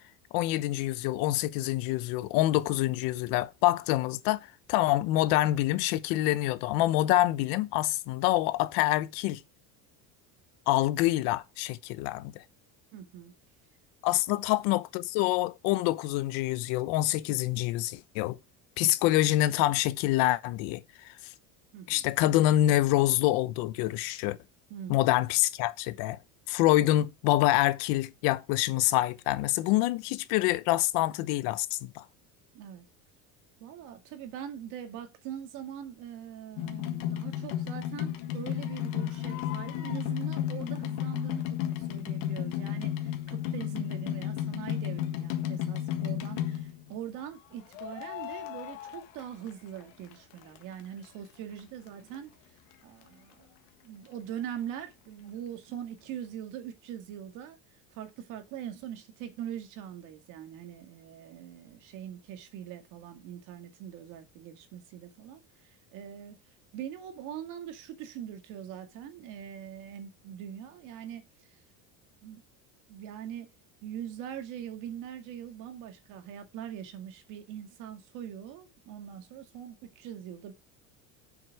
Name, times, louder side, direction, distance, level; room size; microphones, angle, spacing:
voice 1, 0.3-9.4 10.7-12.4 14.0-18.4 18.8-21.1 21.9-24.4 24.9-26.2 26.5-32.0, left 15 dB, 65° left, 0.9 m, -26 dB
voice 2, 12.9-13.3 14.3-14.4 21.7-22.1 24.7-25.1 32.5-32.9 33.6-52.3 52.8-53.5 53.8-57.6 57.9-66.4 66.7-71.3 72.2-72.4 72.9-73.5 73.8-80.5, right 9 dB, 55° right, 2.1 m, -42 dB
sound 1, 36.6-46.9 47.7-49.8 50.1-51.1 51.6-51.7 51.9-52.0 52.1-52.2 52.7-52.8 53.0-53.1, left 11 dB, 85° left, 1.6 m, -33 dB
7.7 x 6.3 x 4.7 m
cardioid pair, 170°, 38 cm